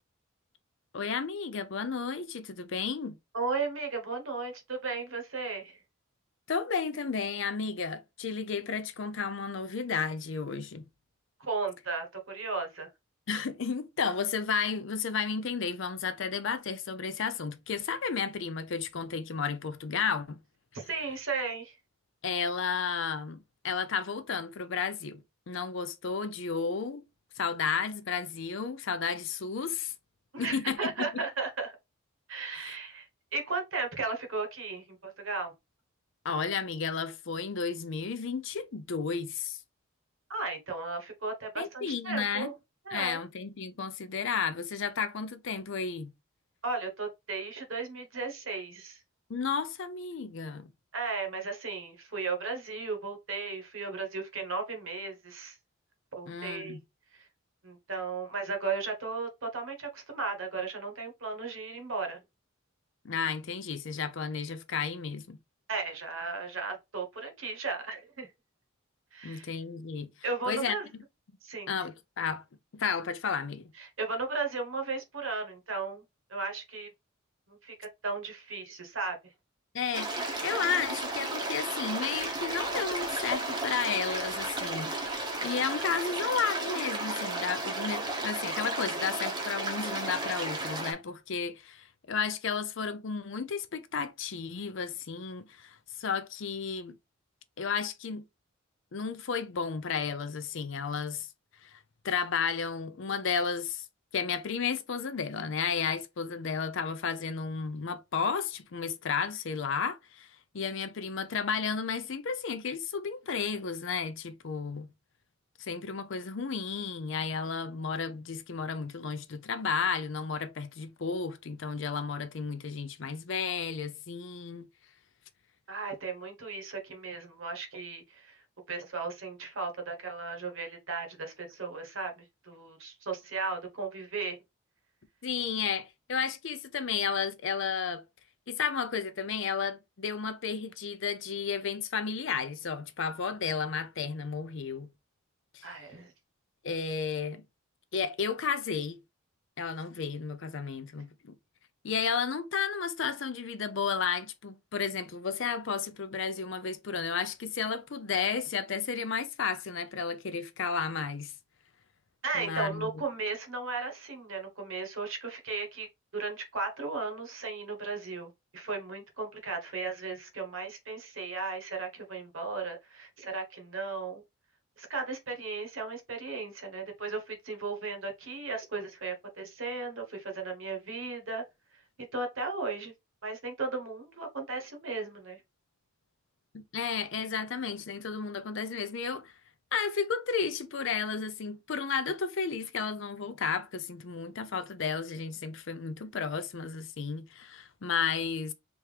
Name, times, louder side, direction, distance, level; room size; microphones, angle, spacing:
voice 1, 0.9-3.2 6.5-10.9 13.3-20.4 22.2-23.4 23.6-25.2 25.5-27.0 27.4-29.9 30.4-31.2 32.6-32.8 36.2-39.6 41.6-42.5 42.9-46.1 49.3-50.7 56.3-56.8 63.0-65.4 69.2-70.1 70.5-70.8 71.7-72.4 72.7-73.7 79.7-80.1 80.4-97.0 97.6-98.2 98.9-101.3 101.6-101.8 102.0-103.9 104.1-110.3 110.5-114.9 115.6-124.7 135.2-138.0 138.5-144.9 145.5-145.7 146.6-147.4 147.9-149.0 149.6-151.3 151.8-161.3 162.3-162.9 186.5-189.3 189.7-198.5, left 6 dB, 60° left, 0.5 m, -33 dB
voice 2, 3.3-5.8 11.4-12.9 20.7-21.8 30.3-31.8 32.3-35.5 40.3-42.5 42.9-43.2 46.6-49.0 50.9-55.6 56.1-56.8 57.1-57.2 57.6-62.2 65.7-68.3 69.1-69.5 70.2-70.9 71.4-71.7 73.8-76.0 76.3-76.9 77.5-79.2 125.7-134.4 145.6-146.1 162.2-165.9 166.1-174.2 174.8-181.4 181.7-181.8 182.1-182.9 183.2-185.4, right 4 dB, 65° right, 1.1 m, -35 dB
sound 1, 79.9-90.9, right 2 dB, 20° right, 0.8 m, -33 dB
3.5 x 2.9 x 3.3 m
head